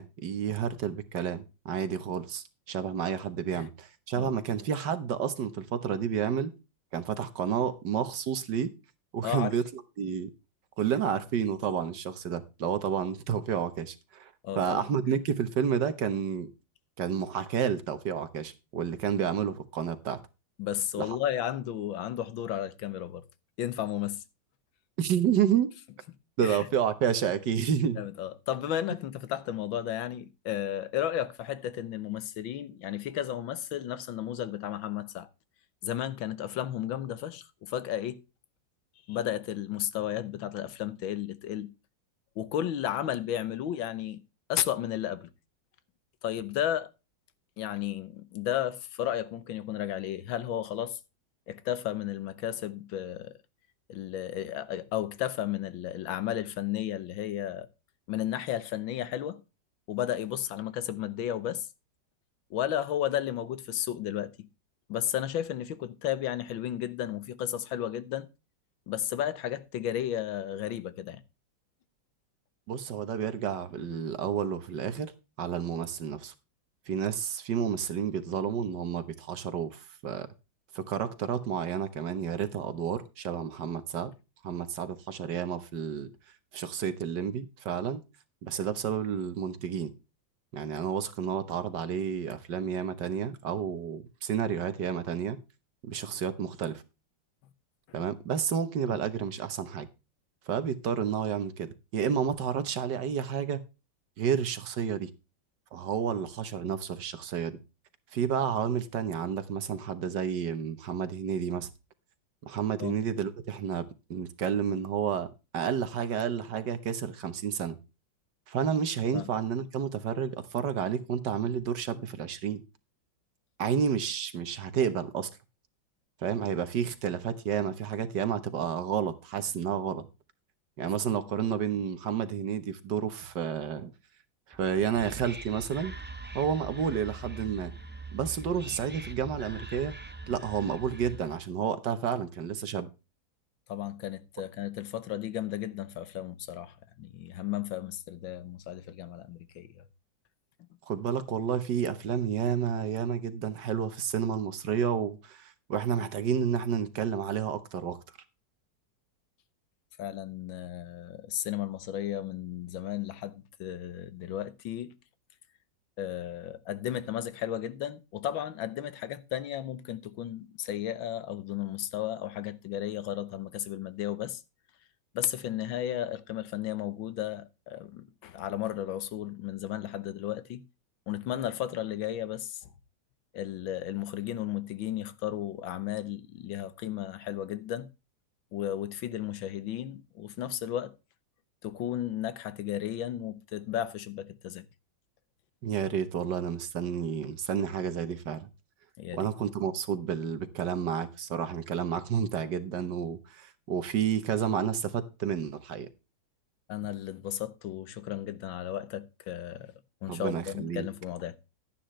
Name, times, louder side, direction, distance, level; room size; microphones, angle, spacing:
voice 1, 0.0-6.5 6.9-8.7 9.1-10.3 10.8-16.5 17.0-20.2 21.0-21.1 25.0-25.7 26.4-28.0 72.7-75.1 75.4-76.3 76.9-80.3 80.8-84.1 84.4-86.1 86.5-88.0 88.4-89.9 90.5-95.4 95.8-96.8 97.9-99.9 100.5-103.6 104.2-105.1 105.7-107.6 108.1-111.7 112.5-117.8 118.5-122.6 123.6-125.3 126.2-130.1 130.8-133.9 134.5-135.9 136.3-137.7 138.1-140.0 140.3-142.9 150.9-158.0 195.6-198.5 199.1-205.9 210.1-210.9, right 8 dB, 65° right, 1.6 m, -30 dB
voice 2, 9.2-9.5 14.4-14.8 20.6-23.2 23.6-24.2 26.4-26.7 28.0-35.3 35.8-38.2 39.1-41.7 42.4-44.2 44.5-45.3 46.2-46.9 47.6-51.0 51.5-53.3 53.9-57.7 58.1-59.4 59.9-61.7 62.5-64.5 64.9-68.3 68.9-71.2 98.9-99.0 112.8-113.0 119.1-119.3 143.7-149.8 160.0-165.0 166.0-174.4 175.2-180.6 181.1-182.7 183.3-187.9 188.5-190.9 191.6-194.7 199.0-199.2 206.7-209.7 210.0-211.4, left 11 dB, 85° left, 1.6 m, -33 dB
Whispering, 134.5-141.4, right 3 dB, 15° right, 0.4 m, -43 dB
12.0 x 10.0 x 3.2 m
omnidirectional pair, 2.1 m